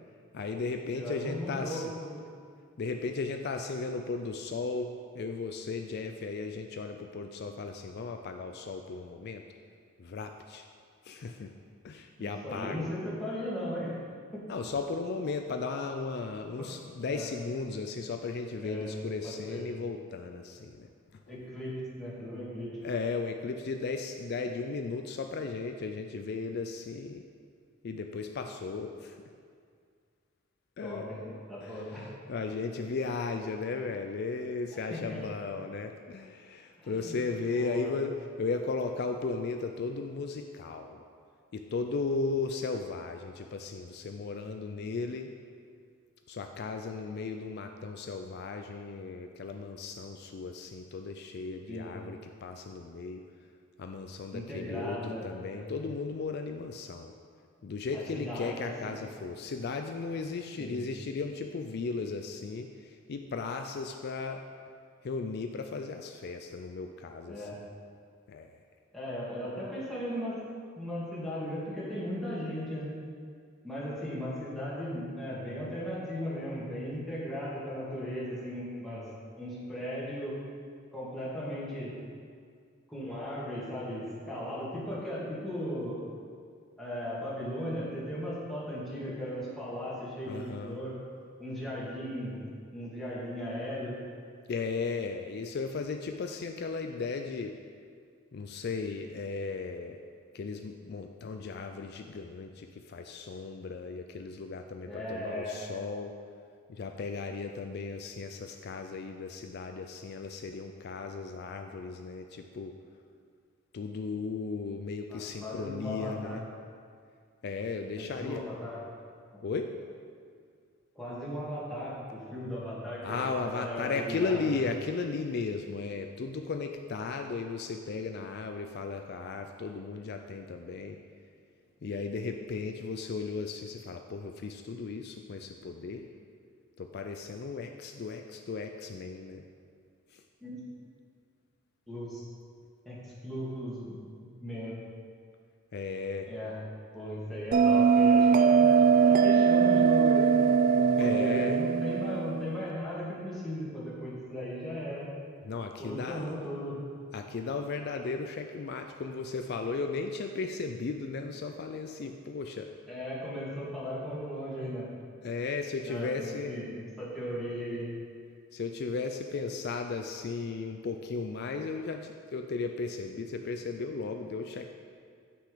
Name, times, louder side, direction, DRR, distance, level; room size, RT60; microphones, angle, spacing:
voice 1, 0.3-1.9 2.8-9.4 10.0-10.6 11.0-11.5 11.8-12.9 14.5-20.9 22.8-27.2 27.8-29.2 30.8-41.0 41.5-45.3 46.3-53.2 53.8-57.1 57.6-64.4 65.0-67.5 68.3-68.5 90.3-90.8 94.5-97.5 98.3-100.0 100.3-106.1 106.7-112.7 113.7-116.4 117.4-118.4 119.4-119.7 123.0-131.0 131.8-136.1 136.8-139.4 140.1-140.2 145.7-146.3 151.0-151.6 155.5-156.3 157.1-162.7 165.2-166.5 168.5-174.7, left 4 dB, 50° left, 5 dB, 0.4 m, -36 dB
voice 2, 0.9-2.2 12.2-14.0 14.3-14.4 16.6-16.7 17.1-17.3 18.6-18.9 19.2-19.6 21.3-22.7 30.8-32.1 34.7-35.2 36.8-37.9 51.7-51.9 54.3-55.3 55.5-55.7 57.9-58.7 60.6-60.8 67.3-67.6 68.9-70.4 70.8-72.9 73.6-79.0 79.4-80.4 80.9-81.9 82.9-86.0 86.8-91.0 91.4-92.4 92.7-93.9 104.8-105.6 115.1-116.4 118.0-118.8 119.3-119.4 120.9-123.3 123.5-124.6 140.4-140.5 141.9-142.2 142.9-143.0 143.2-144.0 144.4-144.8 146.2-146.6 146.9-150.4 150.7-155.1 155.8-156.8 162.9-164.9 165.8-167.9, equal, ahead, -9 dB, 2.2 m, -37 dB
Bell, 147.5-152.6, right 6 dB, 45° right, 0.3 m, -22 dB
8.0 x 6.2 x 5.0 m, 2.1 s
head